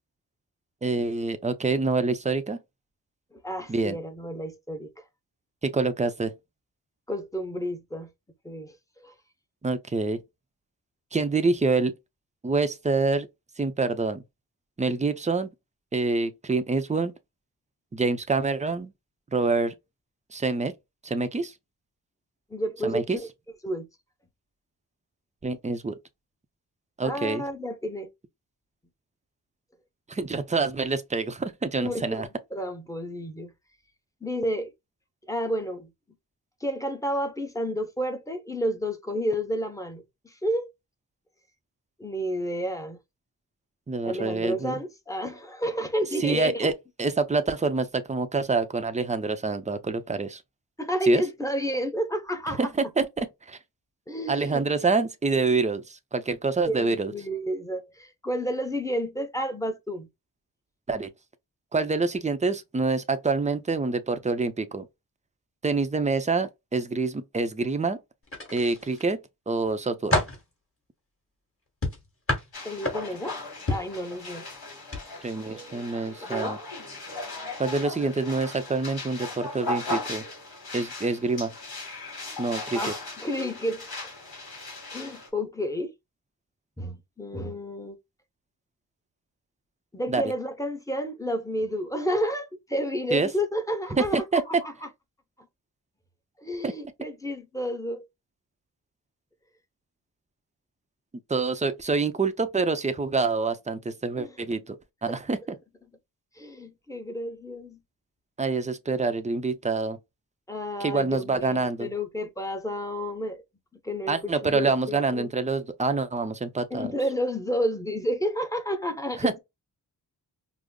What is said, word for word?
Eh, ok, novela histórica. Ah, sí, Bien. era novela histórica. ¿Qué colocaste? Costumbrista. Ok. Ok. ¿Quién dirigió el Western Sin Perdón? Mel Gibson, eh, Clint Eastwood, James Cameron, Robert Zeme- Zemeckis, Yo puse Zemeckis, Clint Eastwood. Clint Eastwood. Ok, Ah, ya tiene. yo a todas me les pego, yo no sé Muy nada. tramposillo. Dice, ah, bueno, ¿quién cantaba pisando fuerte y los dos cogidos de la mano? Ni idea. De Alejandro Rebelde. Sanz. Ah, Sí, sí, eh, era. eh, esta plataforma está como casada con Alejandro Sanz, voy a colocar eso. ¿Sí Ay, ves? está bien. Alejandro Sanz y The Beatles. Cualquier cosa es The Qué Beatles. risa. ¿Cuál de los siguientes? Ah, vas tú. Dale. ¿Cuál de los siguientes no es actualmente un deporte olímpico? ¿Tenis de mesa, esgris- esgrima, eh, cricket o softball? ¿Tenis de mesa? Ay, no, no sé. Tenis de mesa. ¿Cuál de los siguientes no es actualmente un deporte olímpico? Es, esgrima. No, cricket. Cricket. Ok. Mm, ¿De quién es Dale. la canción Love Me Do? ¿De ¿Sí Beatles? es? Qué chistoso. Todo, soy, soy inculto, pero sí he jugado bastante este jueguito. Ah, Qué gracioso. ahí es esperar el invitado, que Ah, igual yo nos va gané, ganando. pero ¿qué pasa, hombre? Porque no Ah, no, escuchas pero le los vamos ganando tiempos. entre los dos. Ah, no, vamos Entre empatados. los dos, dice.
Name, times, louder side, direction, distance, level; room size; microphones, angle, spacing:
voice 1, 0.8-2.6 3.7-4.0 5.6-6.3 9.6-10.2 11.1-11.9 12.4-13.3 13.6-14.2 14.8-15.5 15.9-17.1 17.9-18.9 19.3-19.7 20.3-20.7 21.0-21.5 22.8-23.2 25.4-26.0 27.0-27.4 30.1-32.3 43.9-44.8 46.2-50.4 51.0-51.2 52.6-53.6 54.3-57.1 60.9-61.1 61.7-64.9 65.6-68.0 68.5-69.2 69.5-70.2 75.2-76.6 77.3-80.2 80.7-81.5 82.4-82.8 90.1-90.2 93.1-93.3 93.9-94.4 96.6-96.7 101.3-104.8 105.0-105.6 108.4-110.0 110.8-111.9 114.1-116.9 119.2-119.3, right 3 dB, 20° right, 0.5 m, -26 dB
voice 2, 3.4-4.9 7.1-8.1 8.4-8.7 9.0-9.1 22.5-23.3 23.6-23.9 27.0-28.1 31.8-33.5 34.2-34.7 35.3-35.9 36.6-40.7 42.0-43.0 44.0-46.7 50.8-52.7 54.1-54.6 56.6-60.1 72.6-73.3 73.7-74.5 76.2-76.5 82.7-84.1 84.9-85.9 86.8-88.0 89.9-94.9 96.4-98.1 104.2-104.4 105.1-105.2 106.4-107.8 110.5-113.4 113.8-115.3 116.7-119.4, equal, 10° left, 0.8 m, -31 dB
sound 1, 68.3-69.1 69.6-70.5 71.8-73.3 73.7-74.0 74.8-75.0 75.4-75.6, left 1 dB, 35° left, 1.5 m, -29 dB
sound 2, 72.5-85.3, left 2 dB, 70° left, 1.5 m, -37 dB
5.0 x 2.0 x 2.2 m
wide cardioid pair, 90°, 39 cm